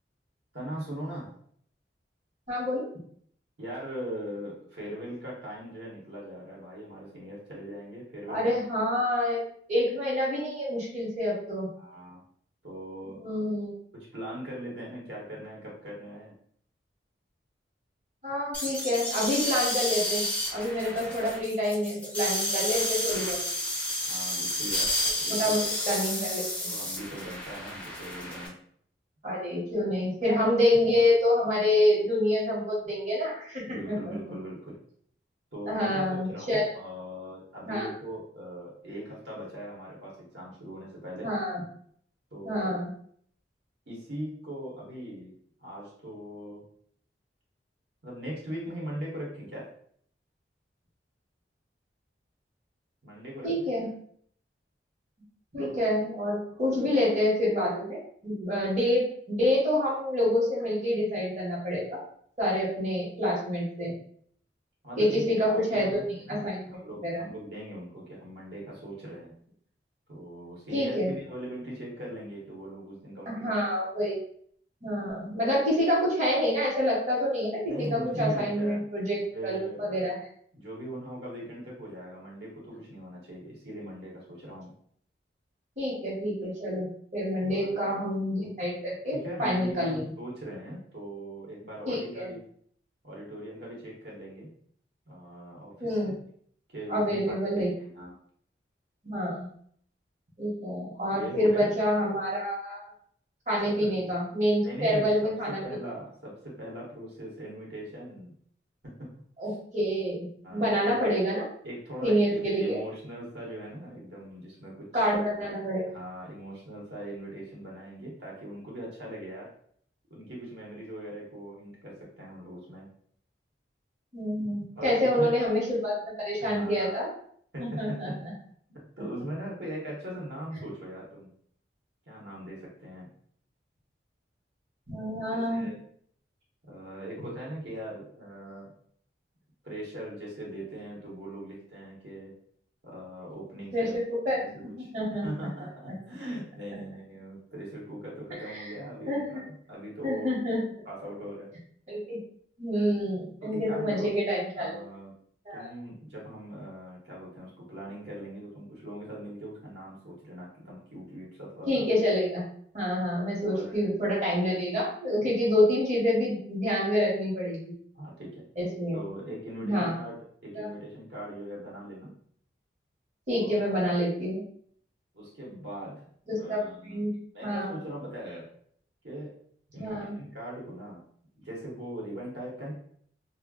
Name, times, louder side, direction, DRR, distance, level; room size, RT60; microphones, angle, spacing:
voice 1, 0.5-1.3 3.6-8.6 11.8-12.2 12.6-13.2 13.9-16.3 21.0-21.1 24.1-24.9 25.2-25.9 26.6-28.5 33.7-34.7 35.5-41.3 42.3-42.8 43.9-45.3 45.6-46.6 48.0-49.7 53.0-53.9 56.5-57.1 64.8-69.3 70.1-73.7 77.6-78.9 79.3-80.1 80.5-84.7 87.4-87.9 89.1-92.4 93.0-94.5 95.1-96.1 96.7-98.1 101.1-101.7 103.6-103.8 104.6-108.3 108.8-109.1 110.4-110.9 111.6-115.1 115.9-119.5 120.1-122.9 124.8-125.3 126.4-127.0 127.5-128.1 128.7-131.3 132.1-133.1 135.3-135.7 136.7-138.7 139.6-142.3 142.8-144.0 144.3-144.9 145.2-150.4 150.9-151.5 153.4-154.1 154.6-155.1 155.5-161.8 163.5-163.9 167.9-168.4 168.9-172.1 173.4-173.6 175.1-176.1 176.4-177.0 177.3-178.5 179.0-179.3 179.7-181.0 181.3-182.7, right 1 dB, 70° right, -3 dB, 0.9 m, -40 dB
voice 2, 2.5-2.9 8.3-9.4 9.7-11.7 13.2-13.7 18.2-20.3 20.5-23.4 25.4-25.6 25.8-26.7 29.2-34.1 35.7-36.6 37.7-37.9 41.2-41.6 42.4-42.9 53.4-53.9 55.5-62.0 62.4-63.9 65.0-66.0 66.3-66.6 67.0-67.2 70.7-71.1 73.3-74.2 74.8-80.2 85.8-90.0 91.9-92.3 95.8-96.1 96.9-97.7 99.0-99.5 100.4-102.8 103.5-105.6 109.4-111.5 112.0-112.8 114.9-115.9 124.1-127.1 127.6-128.3 134.9-135.7 143.7-144.5 144.8-145.2 148.6-148.7 149.1-149.3 150.0-150.6 151.9-152.2 152.6-154.8 155.5-155.7 161.7-162.4 162.7-167.7 168.6-169.0 169.6-169.9 170.5-170.7 173.3-174.4 176.3-177.1 177.4-177.8 179.8-180.2, left 1 dB, 40° right, -6 dB, 0.9 m, -27 dB
sound 1, 18.5-28.5, left 1 dB, 10° left, 0.4 m, -31 dB
2.3 x 2.1 x 3.5 m, 0.62 s
head